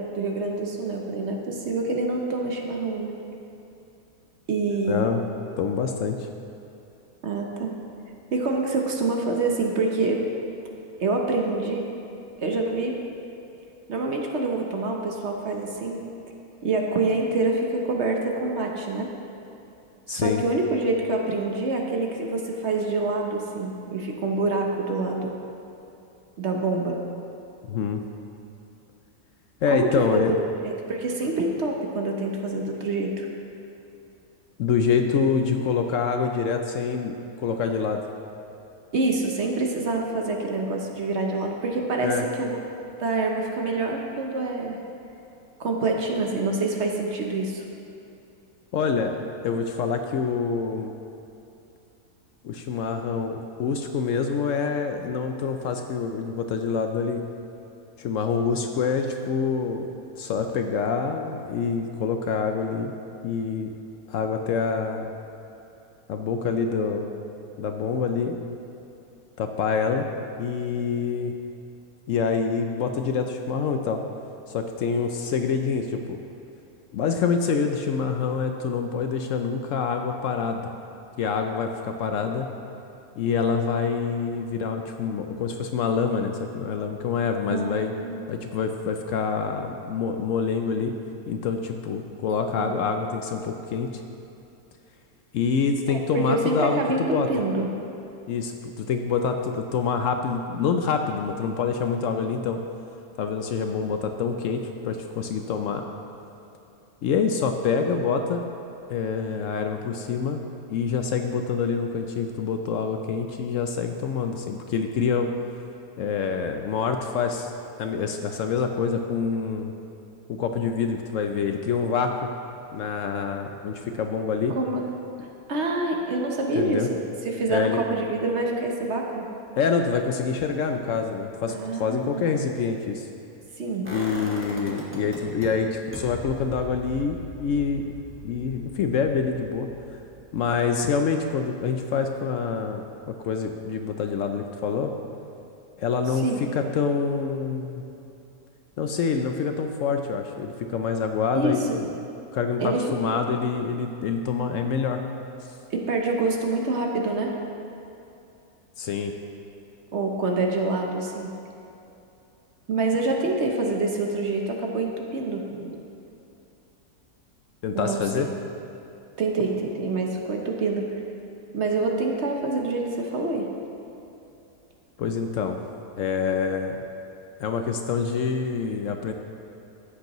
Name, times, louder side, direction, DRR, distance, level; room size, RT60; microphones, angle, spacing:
voice 1, 0.0-3.1 4.5-5.0 7.2-7.7 8.3-10.2 11.0-11.9 12.4-13.0 13.9-16.0 16.6-19.1 20.1-25.3 26.4-27.0 29.7-30.2 30.6-33.3 38.9-42.6 42.9-44.8 45.6-47.6 87.5-88.2 92.6-92.8 95.9-97.7 124.5-124.8 125.5-126.9 127.2-129.2 131.5-132.3 133.6-133.9 146.2-146.4 151.3-151.8 152.6-152.9 155.7-157.4 159.9-161.3 162.7-165.8 167.7-168.3 169.2-171.0 171.5-173.5, right 3 dB, 55° right, 1 dB, 1.0 m, -26 dB
voice 2, 4.9-5.2 5.6-6.3 20.1-20.4 27.6-28.0 29.6-30.3 34.6-38.0 42.0-42.2 48.7-49.1 49.4-50.9 52.4-57.2 58.0-59.9 60.2-62.9 63.2-63.7 64.1-65.1 66.1-67.1 67.6-68.4 69.4-70.1 70.4-71.3 72.1-74.0 74.5-76.2 76.9-80.7 81.2-82.5 83.2-87.9 88.3-90.9 91.3-93.9 95.3-97.3 98.3-102.6 103.2-105.8 107.0-108.4 108.9-110.4 110.7-115.3 116.0-117.5 117.8-119.7 120.3-122.1 122.7-124.5 126.6-126.9 127.5-127.8 129.6-133.1 133.9-138.0 138.2-140.0 140.3-144.9 145.8-147.8 148.8-151.9 152.3-155.0 158.8-159.1 167.6-168.3 175.0-175.6 176.0-176.8 177.4-179.1, left 6 dB, 70° left, 5 dB, 0.8 m, -26 dB
Exponential impact, 133.9-135.5 135.9-141.8 142.1-142.2, equal, 10° right, 1.2 m, -40 dB
13.5 x 7.9 x 3.0 m, 2.7 s
omnidirectional pair, 1.6 m